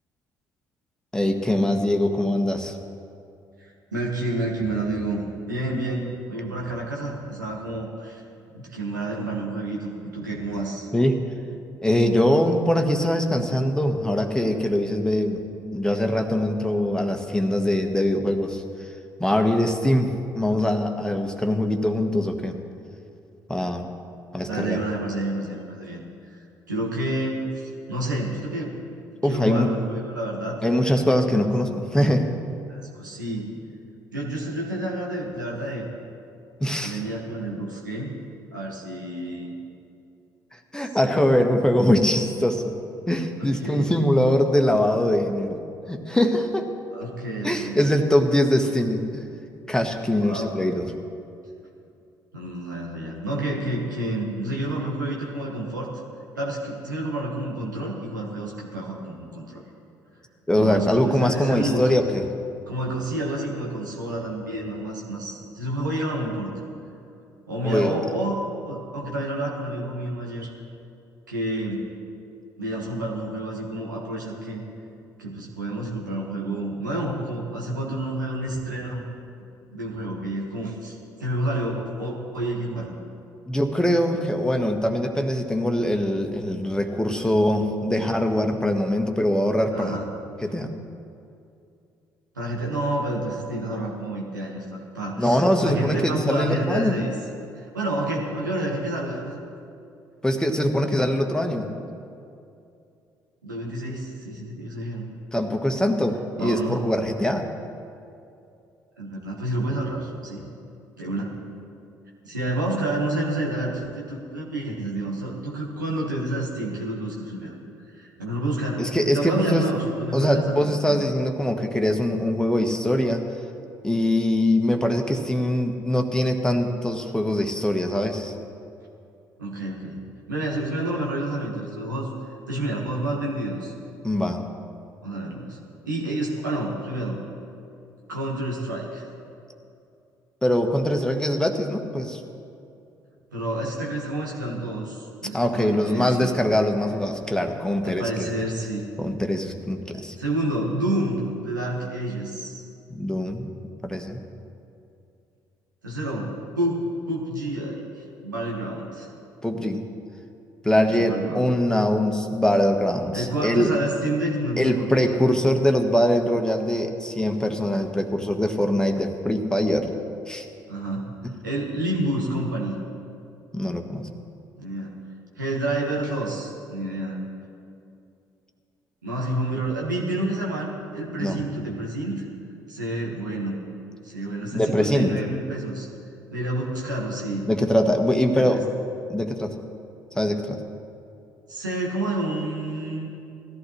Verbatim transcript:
Ey, ¿qué más, Diego? ¿Cómo andas? Melqui, Melqui, buen amigo. Bien, bien. Oye, por acá en la casa estaba como que me voy a jugarme un jueguito. ¿Y tú qué? ¿Cómo vas? Sí. Eh, yo por aquí estaba descansando. Ahora que, que lo dices, ve, yo hace rato no entro a las tiendas de, de videojuegos. Vamos a abrir Steam. Vamos a, a buscar un jueguito juntos o qué. Para Dale, descargar. bueno, me parece bien, me parece bien, me parece bien. Yo creo que, no sé, yo creo que Uf, quiero hay, jugar mu- un juego, la verdad. hay muchas cosas que no conozco. Las cosas, sí. Yo, yo, yo tenía ganas de, de verdad de, de mirar con el Xbox Game. A ver si, Acabo de ver un juego muy chistoso. Y es que un ok, simulador de lavado de dinero. ok, ok. Es el top diez de Steam. Cash Cleaner Wow. Simulator. No, no, no, no, ya. No, que, que, que, no sé, yo compré un jueguito como de confort. Tal vez que tengo que comprarme como un control y jugar juegos que pueda jugar con un control. O sea, Juegos como algo de, como más de como de historia o qué. como de cosilla, algo así como de consola también, ¿no? Más, más. Si es un juego viejo no me importa. O mira, o, Oye, o, o- aunque también hablaba con un amigo mío ayer, que digamos jugar un juego así como aprovechar que, que pues podemos y comprar un juego nuevo, como hace cuánto no juega un estreno de un juego que diga como, este juego salió, ho- hoy hay que jugarlo. yo creo que, bueno, también depende si tengo el, el- el recurso de hardware para el momento, pero voy a ahorrar para Ajá. G T A. Para gente, no, pero entonces necesitas ahorrar como veinte años para, para, No, no, se para supone gente, que para sale jugar el otro año. G T A seis. Bueno, aunque, aunque bueno, ya que, que salga, Pues que se supone que sale el otro año. dos mil veintiséis, sí, sí, sí, eso dijeron. Tampoco es tanto. Y es por Oh, jugar G T A. es verdad, pues si lo puedes ahorrar, sí, de una. Sí, a ver, vamos a buscar, no sé, no sé, a ver, ¿tú, tú, tú qué piensas, digamos? ¿Tú, tú qué- cuando te metes a Steam, qué es lo que buscas primero? A mí no voy a buscar, Es que, es que digamos, voy a mirar justo es- juegos, porque o sea, puedes vos saber. estabas diciendo como que querías un, un juego de historia y me parece que Steam no tiene tantos juegos de historia, ¿sabes? Ok, ok. Mira, estoy, estoy viendo los mejores lanzamientos, estos juegos, de hecho, mira, los juegos más vendidos, Va. vamos a verlos. Y ellos, ah, no, primero, Counter-Strike. Pero Counter-Strike es gratis, ¿no? Pues, Pero es que está, está como mezclando todos. Es ah, ok, como los más que, descargados, los más jugados. Claro, al Counter es clásico. parecer, sí. Counter es un clásico. Segundo, Doom, The Dark Ages. Doom, me parece. Tercero, Pub- P U B G, Battleground. P U B G. P U B G Player Battleground. Unknown's El Battlegrounds. cuarto está El, el Steam Deck, no entiendo el por qué. precursor de los Battle Royale de cien personas. El precursor de Fortnite, de Free Fire. Ajá. El Limbus Company. No lo conozco. Ni idea. Helldriver dos. Ni idea. No, así fue muy raro. Eh, Vi, vi uno que se llama el No. Precinto. El Precinto. Se ve bueno. Se ve bueno. Está en De cincuenta y Presint. nueve mil pesos. Debería buscarlo, sí. ¿De qué trata? Bu- y- El Pero, Pres- ¿de qué trata? ¿Sabes de qué trata? Se ve como de un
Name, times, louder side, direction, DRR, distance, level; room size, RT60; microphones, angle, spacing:
voice 1, 1.1-2.8 10.9-11.2 11.8-15.4 15.6-18.6 19.2-22.5 23.5-23.9 24.3-24.8 29.2-29.7 30.6-32.4 36.6-37.0 40.7-42.7 43.1-45.6 45.9-46.7 47.4-49.3 49.7-50.9 60.5-62.2 67.6-67.9 83.5-90.0 90.4-90.7 95.2-96.9 100.2-101.7 105.3-107.5 118.8-119.7 120.1-123.2 123.8-128.3 134.0-134.5 140.4-142.2 145.3-148.3 149.0-150.1 152.9-153.5 153.8-154.2 159.4-159.8 160.6-163.7 164.6-169.9 170.3-170.4 173.5-174.1 181.2-181.4 184.5-185.1 187.4-188.6 189.1-189.5 190.1-190.6, left 1 dB, 5° left, 4 dB, 1.5 m, -22 dB
voice 2, 3.6-8.2 8.5-10.9 24.5-26.0 26.7-28.8 29.2-30.6 31.4-31.5 32.7-33.5 34.1-35.9 36.8-38.1 38.5-39.6 41.1-41.3 43.4-43.9 46.9-47.8 50.1-50.5 52.3-55.9 56.4-59.6 60.6-61.8 62.7-66.5 67.5-70.5 71.3-71.9 72.6-74.6 75.2-79.1 79.7-83.0 89.7-90.1 92.4-97.1 97.6-99.4 103.4-105.1 106.4-106.8 109.0-110.4 111.0-111.3 112.2-117.5 117.9-118.8 119.1-121.0 129.4-132.1 132.5-133.7 135.0-135.6 135.9-137.2 138.1-139.0 143.3-146.3 147.8-148.9 150.2-152.7 155.8-159.1 160.7-161.5 163.1-165.1 170.7-171.2 171.4-172.7 174.6-175.0 175.4-177.2 179.0-182.2 182.7-183.6 184.0-185.9 186.3-187.5 188.3-188.6 191.5-193.1, right 1 dB, 90° right, -2 dB, 1.7 m, -29 dB
19.0 x 14.5 x 3.3 m, 2.5 s
figure-of-eight pair, 50°, 10 cm